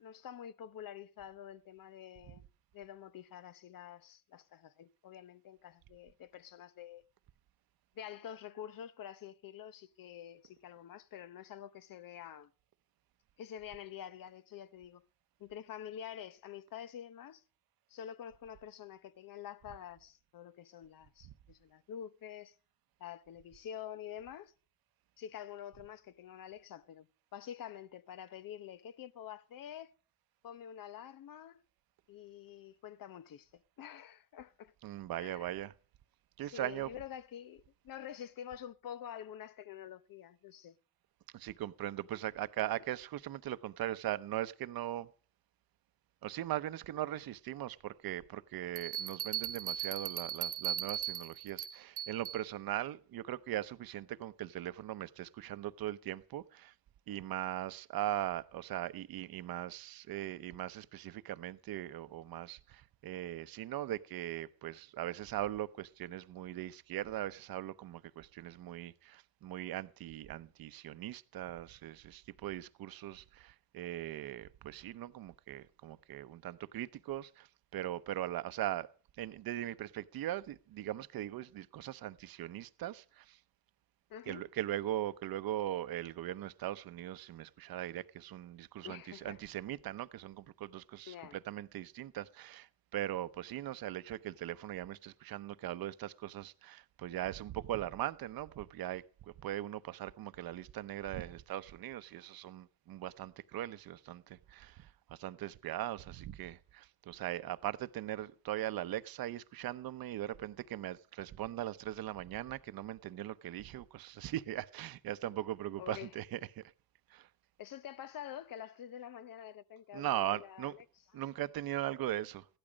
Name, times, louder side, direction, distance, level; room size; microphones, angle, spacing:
voice 1, 0.0-2.5 2.7-7.0 7.9-12.5 13.4-15.0 15.4-17.4 17.9-22.6 23.0-24.5 25.2-29.9 30.4-31.6 32.1-34.7 35.2-35.5 36.4-40.7 84.1-84.5 88.8-89.4 91.1-91.4 115.8-116.1 117.6-120.8, left 10 dB, 60° left, 0.9 m, -47 dB
voice 2, 34.8-35.7 36.4-36.9 41.3-45.1 46.2-56.7 57.1-78.9 79.2-83.4 84.3-116.7 117.1-117.3 119.9-120.8 121.1-122.5, right 13 dB, 65° right, 0.9 m, -40 dB
sound 1, 48.8-52.4, right 11 dB, 85° right, 1.5 m, -38 dB
15.5 x 12.5 x 5.2 m
cardioid pair, 80°, 38 cm